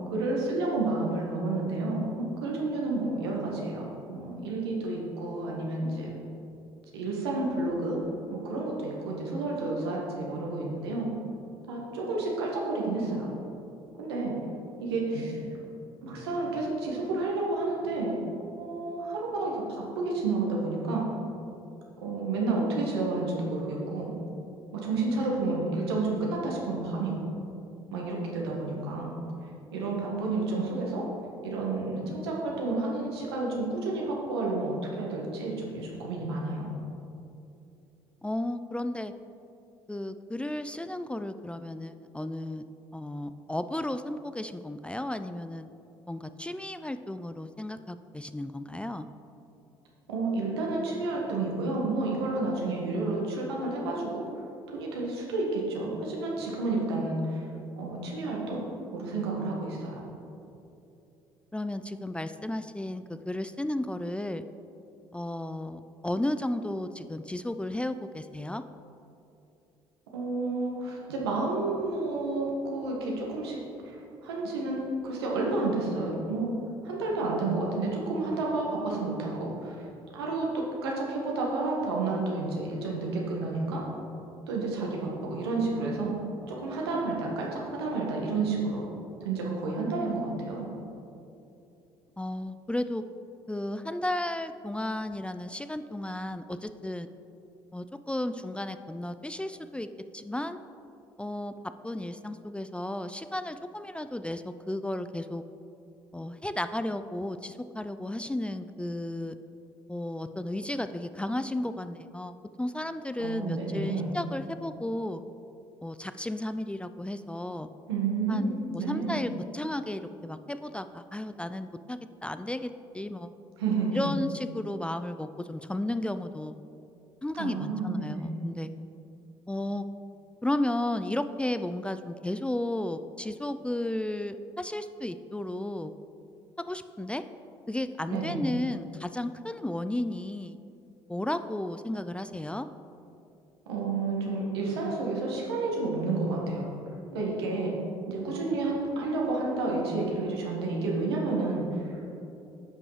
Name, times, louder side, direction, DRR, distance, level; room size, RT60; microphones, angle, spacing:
voice 1, 0.0-6.1 6.9-8.0 8.3-11.1 11.7-13.3 14.0-14.3 14.8-15.5 16.0-18.2 18.6-21.1 22.0-24.1 24.7-27.3 27.9-29.1 29.7-31.0 31.4-36.7 50.1-54.2 54.7-57.4 57.8-58.6 58.9-60.0 70.1-73.6 73.8-76.5 76.8-79.8 80.1-83.8 84.5-86.1 86.5-88.9 89.2-90.7 113.2-114.1 117.9-119.2 123.6-124.0 127.3-128.3 138.1-138.4 143.7-146.7 147.1-147.7 148.1-152.1, right 3 dB, 85° right, -2 dB, 1.6 m, -30 dB
voice 2, 38.2-39.1 39.9-42.7 42.9-45.7 46.1-49.1 61.5-64.4 65.1-68.6 92.2-93.0 93.5-97.1 97.7-99.9 100.1-100.6 101.2-105.4 106.1-109.4 109.9-115.2 115.8-117.7 118.3-123.3 123.9-126.6 127.2-128.7 129.5-129.8 130.4-135.9 136.6-137.2 137.7-140.6 141.1-142.7, left 1 dB, 10° left, 11 dB, 0.4 m, -33 dB
9.8 x 6.0 x 4.9 m, 2.7 s
hypercardioid pair, 60°, 13 cm